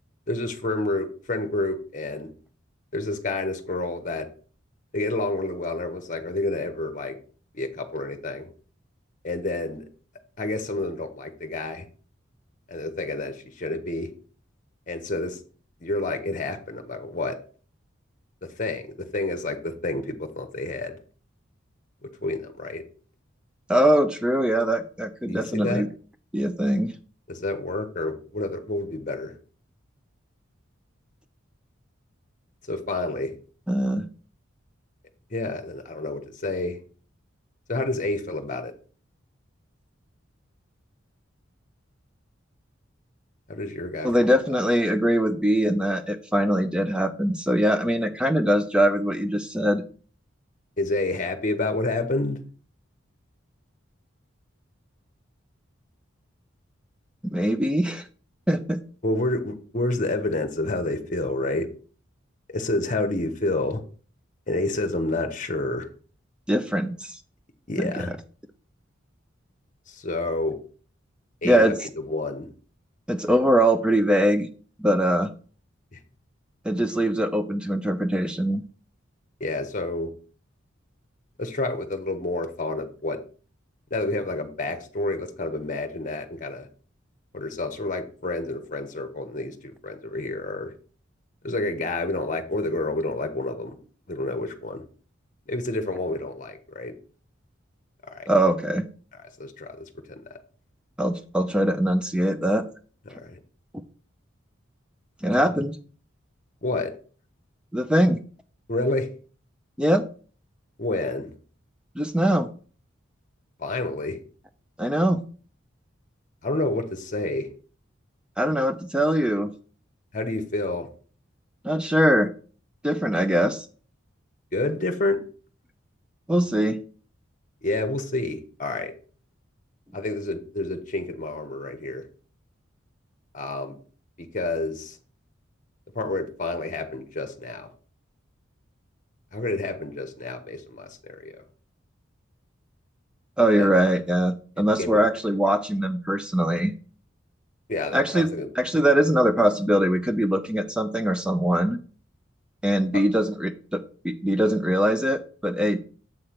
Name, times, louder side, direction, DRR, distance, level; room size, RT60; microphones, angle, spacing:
voice 1, 0.3-2.3 2.9-4.3 4.9-7.2 7.5-8.5 9.2-9.8 10.4-11.9 12.7-14.1 14.9-15.4 15.8-17.4 18.6-21.0 22.0-22.8 25.3-25.8 27.3-29.4 32.7-33.4 35.3-36.8 37.7-38.7 43.5-44.3 50.8-52.4 59.0-61.7 62.5-63.8 64.5-65.9 67.7-68.1 69.9-70.6 71.4-71.7 72.1-72.5 75.9-76.0 79.4-80.1 81.4-83.2 83.9-86.7 87.3-90.7 91.4-93.8 94.1-94.8 95.5-96.9 98.1-98.3 99.4-100.4 103.1-103.4 106.6-106.9 108.7-109.1 110.8-111.3 113.6-114.2 116.4-117.5 120.1-120.9 124.5-125.2 127.6-128.9 129.9-132.1 133.3-133.8 134.2-135.0 135.9-137.7 139.3-141.3 143.6-143.7 144.6-145.0 147.7-148.5, left 2 dB, 40° left, 7 dB, 0.9 m, -29 dB
voice 2, 23.7-25.9 26.3-26.9 33.7-34.1 44.0-49.8 57.3-58.0 58.5-58.8 66.5-67.1 67.8-67.9 71.4-71.9 73.1-74.5 74.8-75.3 76.6-78.6 98.3-98.9 101.0-102.6 105.2-105.8 107.7-108.2 109.8-110.0 112.0-112.5 114.8-115.2 118.4-119.5 121.6-122.3 122.8-123.6 126.3-126.8 143.4-146.7 147.9-148.3 148.6-151.8 152.6-155.8, equal, 5° right, 8 dB, 0.5 m, -22 dB
7.7 x 3.3 x 5.8 m, 0.41 s
head